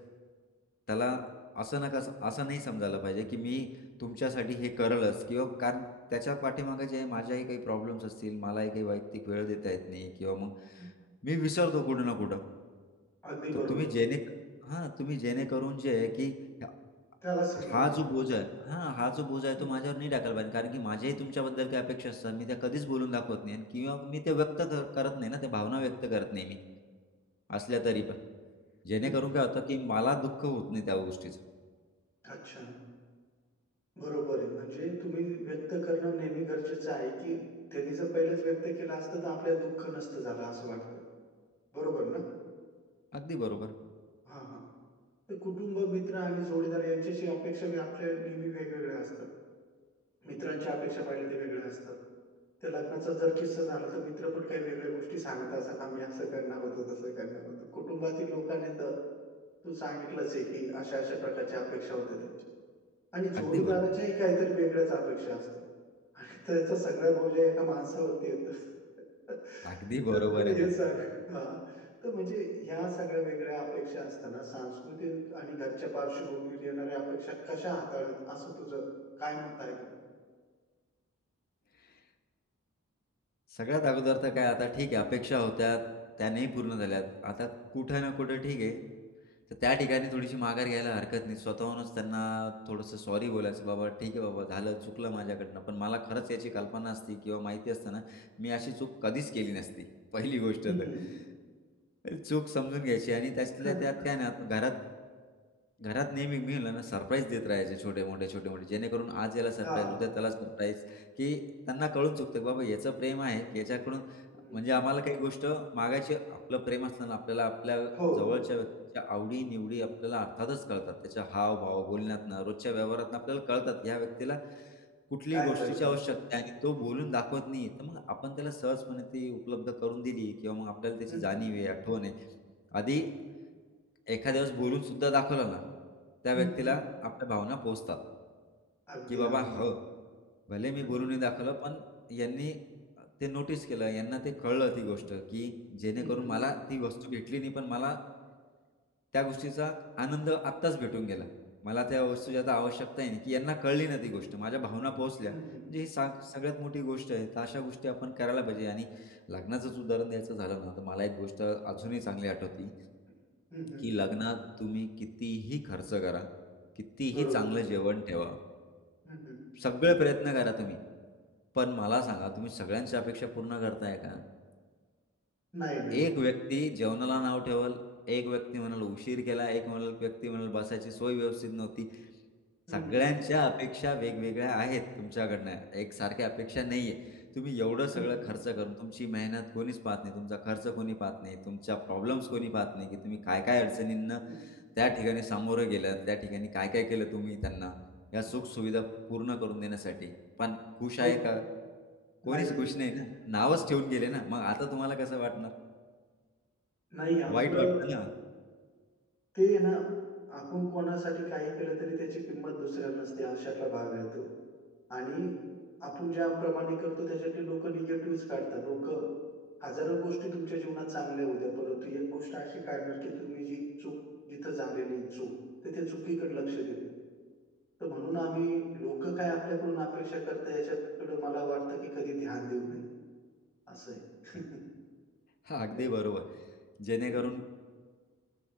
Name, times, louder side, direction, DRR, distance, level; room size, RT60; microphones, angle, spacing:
voice 1, 0.9-1.3 1.5-3.7 4.0-5.8 6.1-10.9 11.2-12.4 13.7-14.2 14.6-16.3 16.6-16.7 17.7-26.6 27.5-28.2 28.8-31.4 43.1-43.7 63.3-63.7 69.6-70.7 83.6-85.8 86.2-88.8 89.6-99.9 100.1-100.9 102.0-104.7 105.8-111.4 111.7-114.0 114.5-118.7 118.9-124.4 125.1-132.1 132.7-133.1 134.1-135.6 136.2-138.0 139.1-139.8 140.5-141.8 142.1-142.6 143.0-148.0 149.1-151.3 151.6-155.3 155.7-162.7 163.8-164.9 165.2-166.3 167.0-168.4 169.6-170.8 171.5-174.2 175.9-177.8 178.1-181.8 182.7-186.9 187.4-194.5 194.8-197.7 198.1-198.8 199.1-200.1 200.4-201.4 202.3-205.5 207.3-208.1 235.5-236.2 236.8-237.4, left 2 dB, 45° left, 8 dB, 1.0 m, -33 dB
voice 2, 13.2-13.9 17.2-18.0 19.6-19.7 29.0-29.1 32.2-32.7 34.0-37.4 37.7-41.0 41.7-42.2 44.3-44.6 45.3-49.1 50.2-51.9 52.6-59.0 59.6-62.3 63.1-65.4 66.1-68.6 69.3-78.9 79.2-79.8 100.6-101.0 103.6-103.8 109.6-109.9 114.4-114.6 118.0-118.2 125.3-125.7 131.1-131.4 136.3-136.7 138.9-139.6 140.8-141.1 146.0-146.3 155.3-155.6 163.5-163.9 167.1-167.5 169.0-169.4 175.5-176.0 182.7-183.0 187.9-188.2 194.2-194.3 201.0-201.1 202.2-202.5 206.9-207.8 209.3-209.9 210.3-214.3 214.9-215.4 215.8-219.1 219.6-223.9 224.2-225.3 225.6-226.8 227.8-232.8 233.7-234.0 234.2-234.6 235.7-235.9 237.0-237.2, right 1 dB, 10° left, -4 dB, 6.2 m, -34 dB
27.0 x 13.5 x 3.8 m, 1.5 s
head